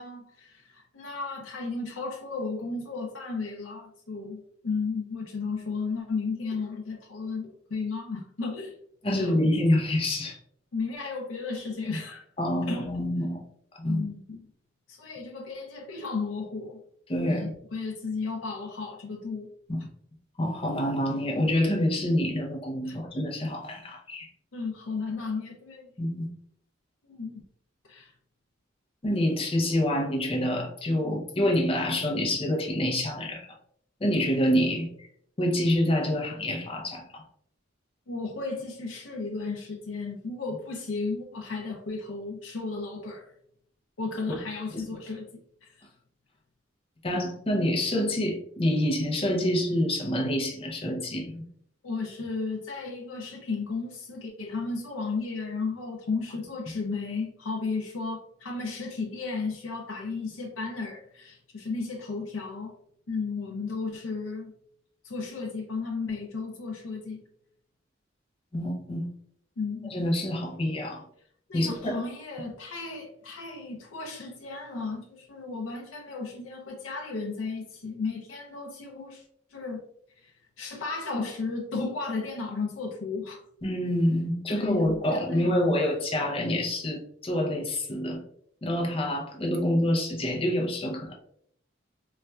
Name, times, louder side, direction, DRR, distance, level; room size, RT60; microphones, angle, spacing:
voice 1, 0.0-8.7 9.1-9.5 10.7-12.2 12.7-12.9 13.8-14.4 14.9-16.8 17.3-19.5 22.9-23.0 24.5-25.9 27.0-27.4 27.9-28.1 38.1-43.3 44.0-45.7 51.8-62.8 63.1-64.5 65.0-67.2 69.6-70.0 71.5-79.2 79.5-79.8 80.2-83.4 84.5-85.5, left 4 dB, 75° left, 0 dB, 0.5 m, -34 dB
voice 2, 9.0-10.4 12.4-13.4 13.8-14.0 17.1-17.6 19.7-19.8 20.4-24.3 26.0-26.3 29.0-33.5 34.0-35.1 35.4-37.2 44.7-44.8 47.0-51.4 68.5-69.1 69.9-71.0 71.5-72.0 83.6-88.2 88.6-91.1, left 1 dB, 30° left, 0 dB, 0.6 m, -27 dB
4.0 x 2.3 x 2.2 m, 0.69 s
head